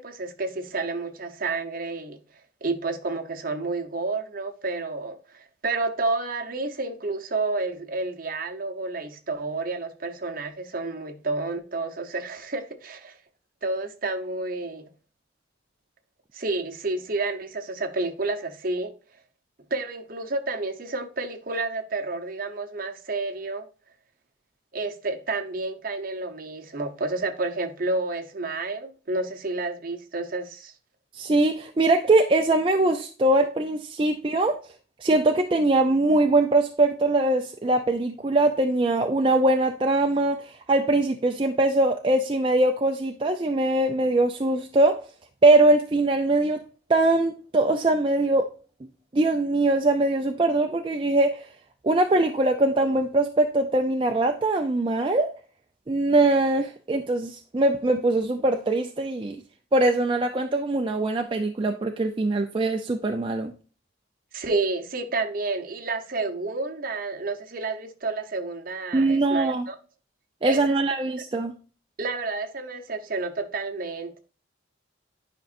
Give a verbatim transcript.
pues es que sí sale mucha sangre y, y pues como que son muy gore, ¿no? Pero, pero todo da risa, incluso el, el diálogo, la historia, los personajes son muy tontos, o sea, todo está muy... Sí, sí, sí dan risas, o sea, películas así, pero incluso también si son películas de terror, digamos, más serio, este, también caen en lo mismo. Pues, o sea, por ejemplo, Smile, no sé si la has visto, esas... Sí, mira que esa me gustó al principio. Siento que tenía muy buen prospecto las- la película, tenía una buena trama. Al principio sí empezó, eh, sí me dio cositas, sí me, me dio susto, pero el final me dio tanto, o sea, me dio, Dios mío, o sea, me dio súper duro porque yo dije, una película con tan buen prospecto, terminarla tan mal. Nah, entonces me, me puso súper triste y por eso no la cuento como una buena película porque el final fue súper malo. Sí, sí, también. Y la segunda, no sé si la has visto, la segunda Smile, ¿no? No, esa Esa no sí, la he visto. la verdad, esa me decepcionó totalmente.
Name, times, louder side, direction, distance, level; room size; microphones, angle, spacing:
voice 1, 0.0-2.2 2.6-13.2 13.6-14.9 16.3-18.9 19.7-23.7 24.7-30.7 64.3-69.8 70.5-70.8 72.0-74.2, right 3 dB, 45° right, 0.8 m, -30 dB
voice 2, 31.1-34.6 35.0-45.0 45.4-46.6 46.9-48.5 49.1-51.5 51.8-55.3 55.9-59.4 59.7-63.5 68.9-69.7 70.4-71.5, right 2 dB, 25° right, 0.4 m, -22 dB
10.0 x 5.2 x 2.5 m
head